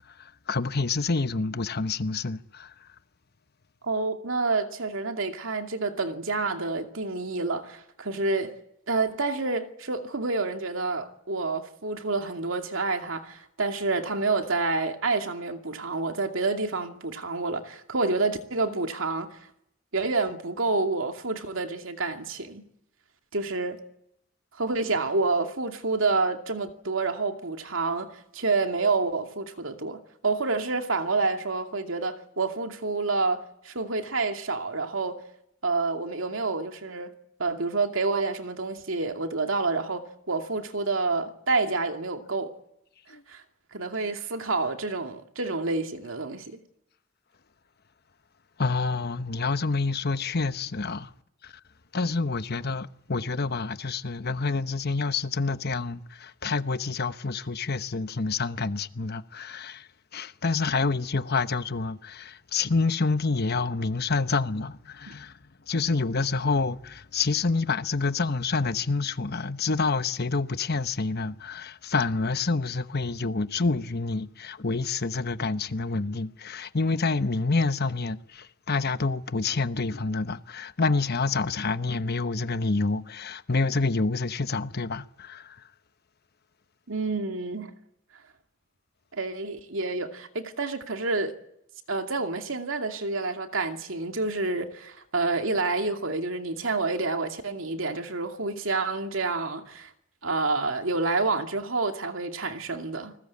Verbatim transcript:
可不可以是这一种补偿形式？哦，那确实，那得看这个等价的定义了。可是，呃，但是说会不会有人觉得我付出了很多去爱他，但是他没有在爱上面补偿我，在别的地方补偿我了。可我觉得这个补偿远远不够我付出的这些感情。就是会不会想我付出的这么多，然后补偿却没有我付出的多，哦，或者是反过来说，会觉得我付出了是不会太少，然后呃，我们有没有就是呃，比如说给我点什么东西，我得到了，然后我付出的代价有没有够？可能会思考这种这种类型的东西。哦，你要这么一说，确实啊。但是我觉得，我觉得吧，就是人和人之间要是真的这样太过计较付出，确实挺伤感情的。但是还有一句话叫做"亲兄弟也要明算账"嘛，就是有的时候，其实你把这个账算得清楚了，知道谁都不欠谁的，反而是不是会有助于你维持这个感情的稳定？因为在明面上面，大家都不欠对方的了，那你想要找茬，你也没有这个理由，没有这个由子去找，对吧？嗯，哎，也有哎，可但是可是，呃，在我们现在的世界来说，感情就是，呃，一来一回，就是你欠我一点，我欠你一点，就是互相这样，呃，有来往之后才会产生的。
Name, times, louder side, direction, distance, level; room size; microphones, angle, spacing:
voice 1, 0.2-2.7 43.1-43.2 48.6-51.1 51.4-51.5 51.9-59.9 60.1-65.3 65.7-85.5, left 3 dB, 55° left, 1.1 m, -28 dB
voice 2, 3.8-8.5 8.9-19.3 19.9-22.6 23.3-23.8 24.6-35.2 35.6-37.1 37.4-42.5 43.3-43.4 43.7-46.6 86.9-87.7 89.1-91.4 91.9-99.9 100.2-103.1, right 3 dB, 85° right, 2.5 m, -28 dB
29.0 x 20.5 x 8.5 m
head